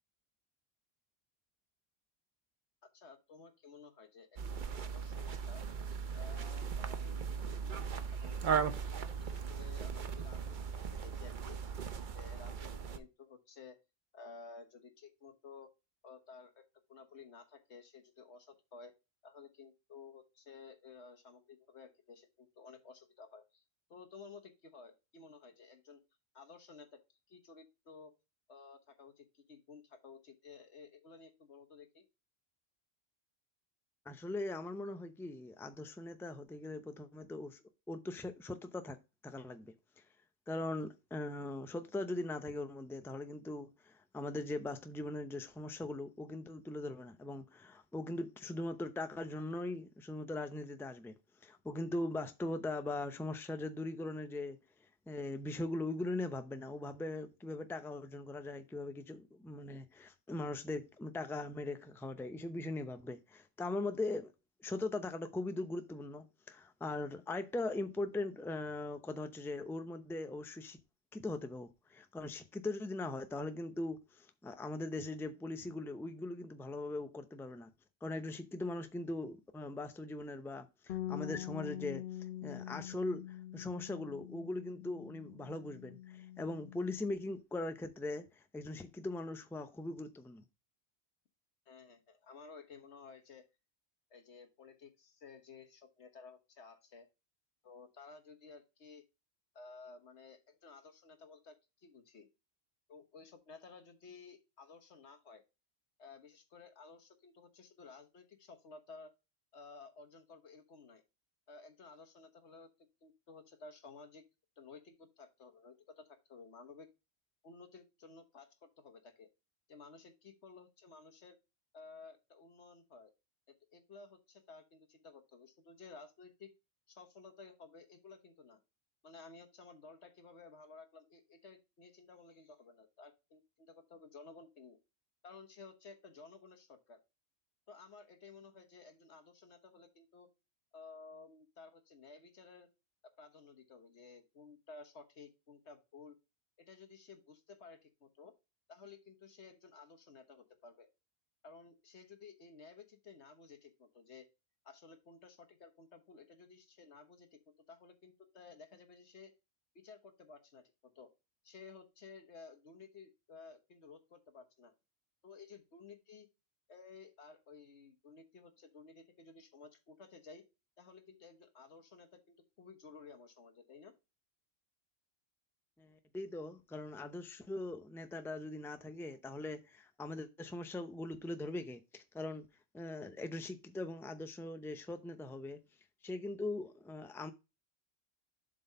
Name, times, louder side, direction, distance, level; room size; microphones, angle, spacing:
voice 1, 2.8-5.6 6.1-7.2 7.5-8.6 9.2-10.6 10.9-11.6 12.1-13.8 14.1-15.7 16.0-16.6 16.9-18.9 19.2-23.6 23.9-26.0 26.3-27.0 27.3-28.1 28.5-32.0 91.7-93.5 94.1-97.1 97.6-99.0 99.5-102.3 102.9-105.4 106.0-109.1 109.5-111.0 111.5-112.7 113.0-114.2 114.6-116.9 117.4-119.3 119.7-121.4 121.7-123.1 123.5-126.5 126.9-128.6 129.0-134.8 135.2-137.0 137.7-140.3 140.7-142.7 143.2-146.2 146.6-148.3 148.7-150.9 151.4-154.3 154.6-157.4 157.7-159.3 159.7-161.1 161.4-164.7 165.2-166.3 166.7-170.4 170.8-173.9, left 4 dB, 85° left, 1.5 m, -55 dB
sound 1, 4.4-13.0, right 6 dB, 50° right, 0.8 m, -38 dB
voice 2, 34.1-37.6 37.9-39.0 39.2-39.7 40.5-51.1 51.4-54.6 55.1-64.3 64.6-70.8 71.1-77.7 78.0-82.0 82.4-88.2 88.5-90.4 175.8-182.5 182.7-185.6 186.0-187.3, left 2 dB, 5° left, 0.5 m, -40 dB
Bass guitar, 80.9-87.1, left 12 dB, 60° left, 0.7 m, -45 dB
7.6 x 3.8 x 5.4 m
omnidirectional pair, 1.1 m